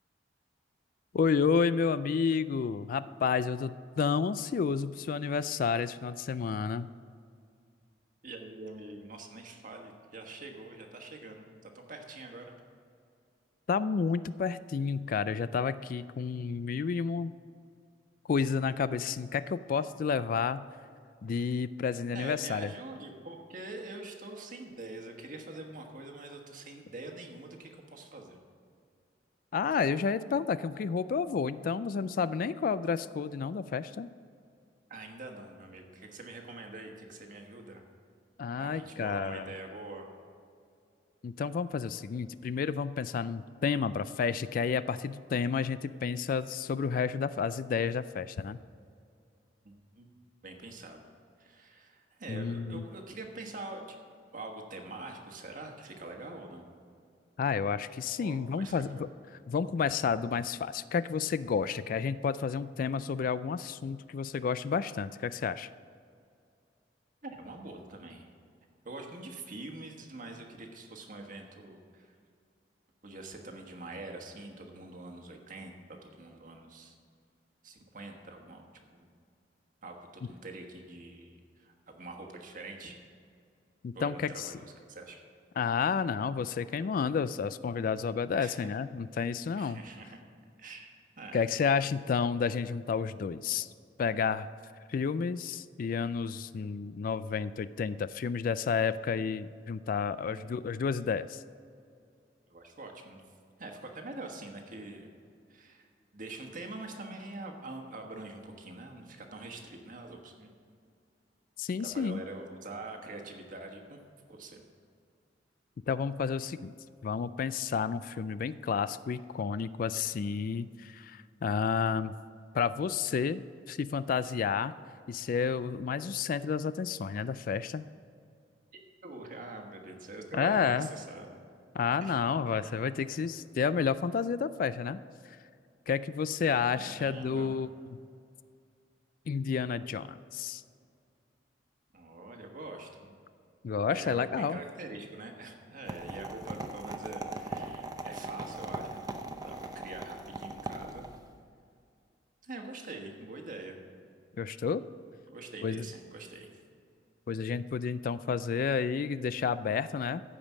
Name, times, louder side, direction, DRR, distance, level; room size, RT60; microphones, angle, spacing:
voice 1, 1.1-6.9 13.7-17.3 18.3-20.7 21.2-22.7 29.5-34.1 38.4-39.5 41.2-48.6 52.3-52.9 57.4-59.0 59.5-65.7 83.8-84.5 85.6-89.8 91.3-93.7 94.0-94.5 94.9-101.4 111.6-112.2 115.9-116.7 117.0-122.1 122.5-124.7 125.1-127.8 130.3-130.9 131.7-135.0 135.9-138.0 139.3-140.6 143.6-144.6 154.4-154.8 155.6-155.8 157.3-160.2, left 6 dB, 50° left, 15 dB, 0.3 m, -31 dB
voice 2, 8.2-12.5 22.1-28.4 34.9-37.8 38.6-40.1 49.6-50.1 50.4-51.0 51.4-54.0 54.3-56.7 58.2-59.0 67.2-68.3 68.8-72.2 73.0-75.7 76.0-77.0 77.6-78.7 79.8-83.0 83.9-85.2 88.3-88.7 89.6-90.2 90.6-91.4 100.2-100.6 102.5-103.2 103.6-105.1 105.5-105.9 106.1-110.5 111.8-114.0 114.3-114.6 129.0-131.3 132.0-132.2 132.5-132.6 136.7-137.6 141.9-143.1 143.9-149.0 149.4-151.1 152.4-153.8 155.3-156.5, right 2 dB, 50° right, 3 dB, 1.4 m, -44 dB
sound 1, 145.9-151.3, right 2 dB, 20° right, 0.6 m, -40 dB
15.0 x 5.2 x 7.3 m, 2.3 s
head